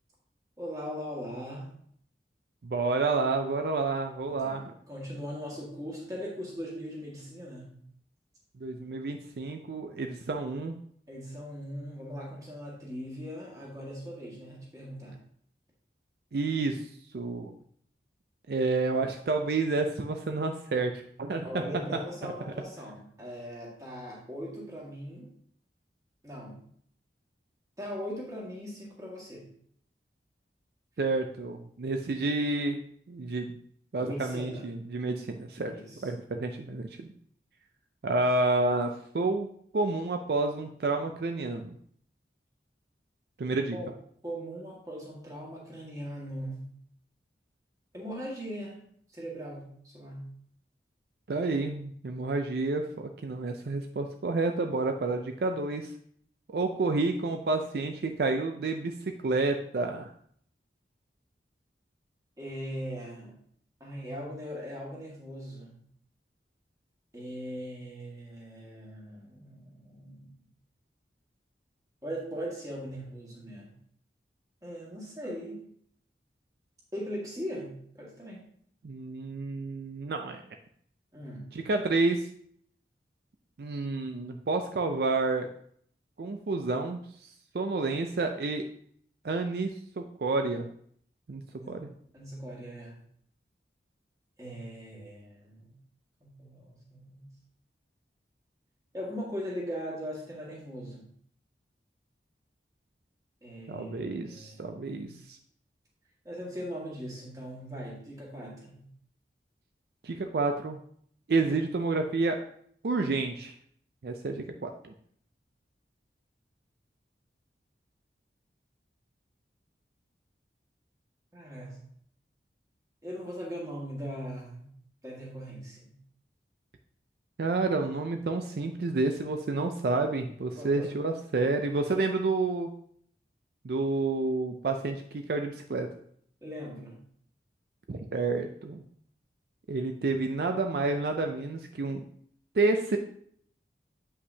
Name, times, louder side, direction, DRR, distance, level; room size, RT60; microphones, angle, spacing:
voice 1, 0.6-1.8 4.3-7.8 11.1-15.2 21.4-25.3 26.2-26.6 27.8-29.4 34.0-34.7 35.7-36.1 43.7-43.9 44.2-46.6 47.9-48.8 49.1-50.2 62.4-63.3 63.8-65.8 67.1-70.4 72.0-73.7 74.6-75.6 76.9-78.4 81.1-81.5 91.5-91.8 92.1-93.0 94.4-95.7 96.2-97.3 98.9-101.0 103.4-105.2 106.3-108.8 121.3-121.8 123.0-124.7 125.0-125.9 130.6-130.9 136.4-137.0, equal, 20° right, -4 dB, 1.7 m, -40 dB
voice 2, 2.6-4.7 8.6-10.8 16.3-17.5 18.5-20.9 21.2-21.4 31.0-32.8 33.1-33.5 33.9-35.7 36.0-37.1 38.0-39.5 39.7-41.8 43.4-43.8 51.3-55.9 56.5-60.1 78.8-80.4 81.5-82.3 83.6-85.5 86.2-88.6 89.2-90.7 91.3-91.9 103.7-105.4 110.0-110.8 111.3-112.4 112.8-113.5 114.0-114.9 127.4-132.7 133.6-135.9 137.9-138.8 139.7-142.0 142.5-143.0, right 3 dB, 60° right, 5 dB, 0.4 m, -29 dB
8.1 x 5.5 x 2.7 m, 0.63 s
head